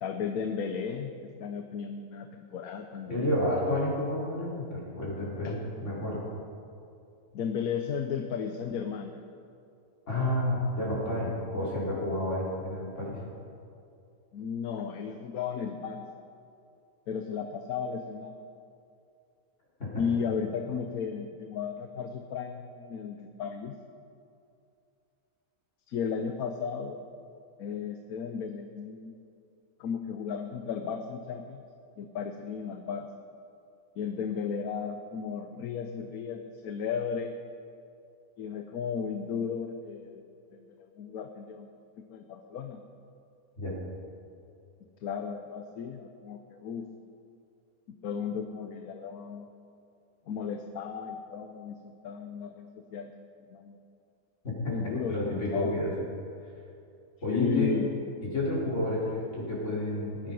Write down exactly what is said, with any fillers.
Tal vez Dembélé, este año ha tenido muy buena temporada Sí, también. harto hay fútbol últimamente. Pues Dembélé, me acuerdo. Dembélé es el del Paris Saint-Germain. Ah, ya no está ahí. O siempre jugaba en, en el París. No, él jugaba en el Barça, pero se la pasaba lesionado. Y ahorita como que llegó a sacar su prime con el París. Si el año pasado eh, este Dembélé como que jugaron contra el Barça en Champions y el París eliminó al Barça. Y el Dembélé era como rías y rías y celebre. Y fue como muy duro porque Dembélé fue un jugador que llevó mucho tiempo en el Barcelona. Ya. Y claro, verlo así fue como que uff. Y todo el mundo como que ya lo, lo molestaba y todo, lo insultaban en las redes sociales. Y no, muy duro, Lo pero típico que claro. hacen. Oye, ¿y qué, Sí, y qué otros jugadores crees tú que pueden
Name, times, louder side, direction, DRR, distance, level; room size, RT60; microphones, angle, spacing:
voice 1, 0.0-3.3 5.4-5.6 7.3-9.2 11.6-11.7 14.3-16.1 17.1-18.5 20.0-23.8 25.9-27.0 27.6-29.1 29.8-31.6 32.0-33.1 34.0-37.3 38.4-41.7 42.1-42.9 45.0-46.9 48.0-49.5 50.3-53.1 53.5-53.8 54.7-55.8 57.3-57.9, left 6 dB, 75° left, 6 dB, 1.2 m, -35 dB
voice 2, 3.1-6.2 10.1-13.2 19.8-20.0 43.6-43.8 54.4-54.8 55.1-55.9 57.2-57.7 58.2-60.3, left 1 dB, 50° left, -6 dB, 4.5 m, -30 dB
18.5 x 10.5 x 5.4 m, 2.5 s
omnidirectional pair, 1.6 m